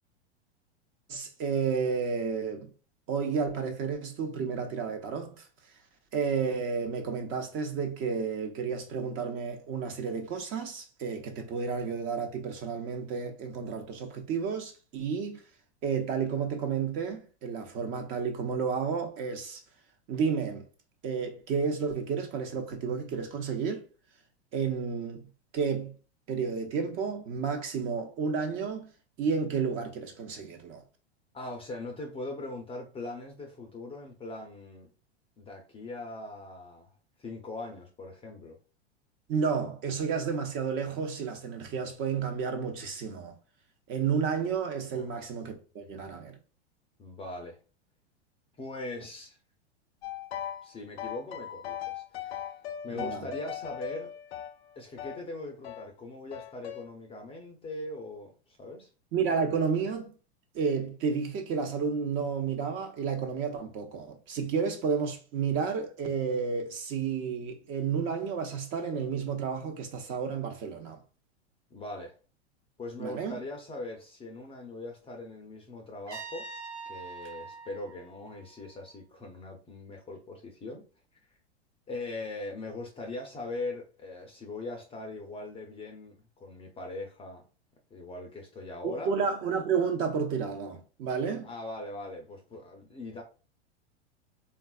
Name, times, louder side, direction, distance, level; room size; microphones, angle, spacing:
voice 1, 1.1-2.7 3.1-5.4 6.1-15.4 15.8-19.6 20.1-20.6 21.0-23.8 24.5-25.3 25.5-25.9 26.3-28.9 29.2-30.8 39.3-43.3 43.9-46.4 52.9-53.2 59.1-60.1 60.5-71.0 73.0-73.4 88.8-91.5, right 6 dB, 40° right, 0.7 m, -31 dB
voice 2, 31.3-34.9 35.4-38.6 44.9-45.3 45.8-46.0 47.0-47.6 48.6-49.4 50.6-52.5 52.8-54.1 54.8-58.9 71.7-72.2 72.8-76.5 76.9-80.9 81.9-87.5 87.9-89.1 91.4-93.2, left 2 dB, 15° left, 0.5 m, -41 dB
sound 1, 50.0-50.7 51.0-55.2 55.6-55.9 56.3-56.9, left 10 dB, 65° left, 0.5 m, -39 dB
Trumpet, 76.1-79.0, right 4 dB, 80° right, 1.2 m, -44 dB
3.4 x 2.3 x 2.3 m
hypercardioid pair, 110°, 33 cm